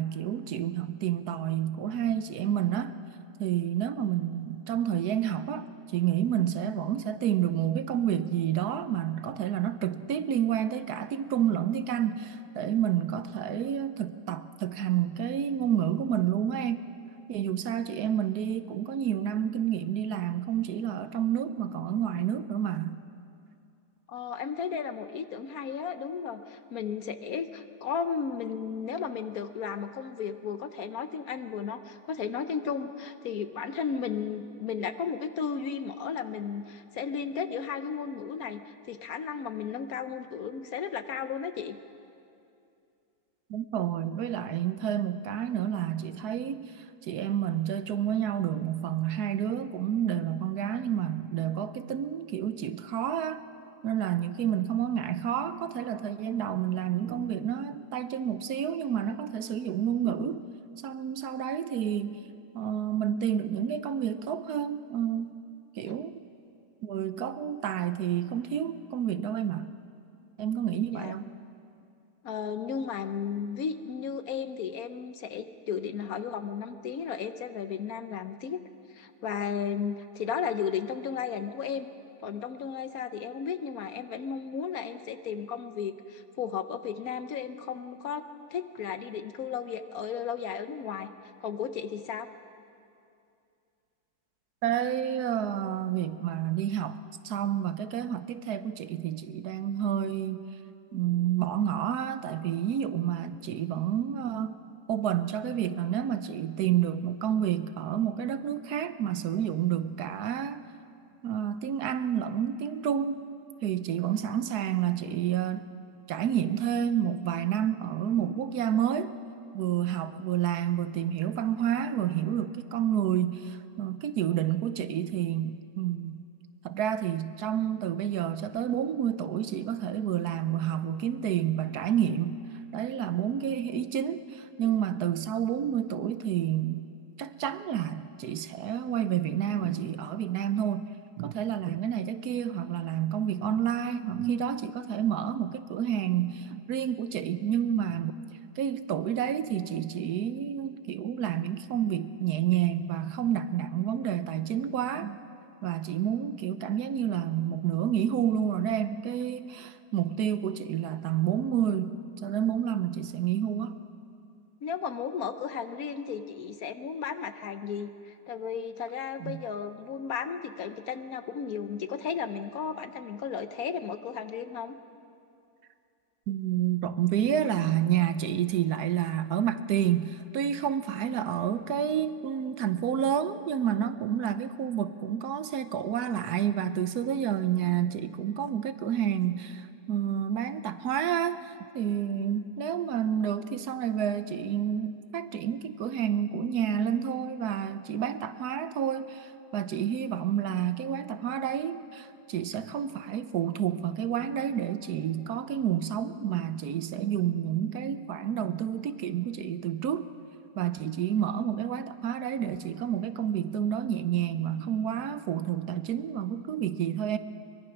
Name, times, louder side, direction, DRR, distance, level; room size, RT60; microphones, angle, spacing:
voice 1, 0.0-3.0 3.4-16.9 17.3-23.0 43.5-53.4 53.8-60.5 60.8-62.3 62.5-65.4 65.8-66.2 66.8-69.7 70.4-71.3 94.6-97.0 97.2-100.4 100.9-104.6 104.9-110.7 111.2-113.3 113.6-115.7 116.1-119.1 119.5-126.2 126.6-132.4 132.7-136.9 137.2-140.9 141.2-155.2 155.6-163.8 169.2-169.4 176.3-210.1 210.6-217.2, right 10 dB, 80° right, 12 dB, 1.3 m, -29 dB
voice 2, 24.1-41.8 70.9-71.2 72.2-78.6 78.9-81.9 82.2-88.2 88.5-91.1 91.4-92.3 160.2-160.3 164.6-174.7, left 7 dB, 70° left, 10 dB, 1.3 m, -34 dB
23.0 x 21.5 x 5.9 m, 2.5 s
omnidirectional pair, 1.7 m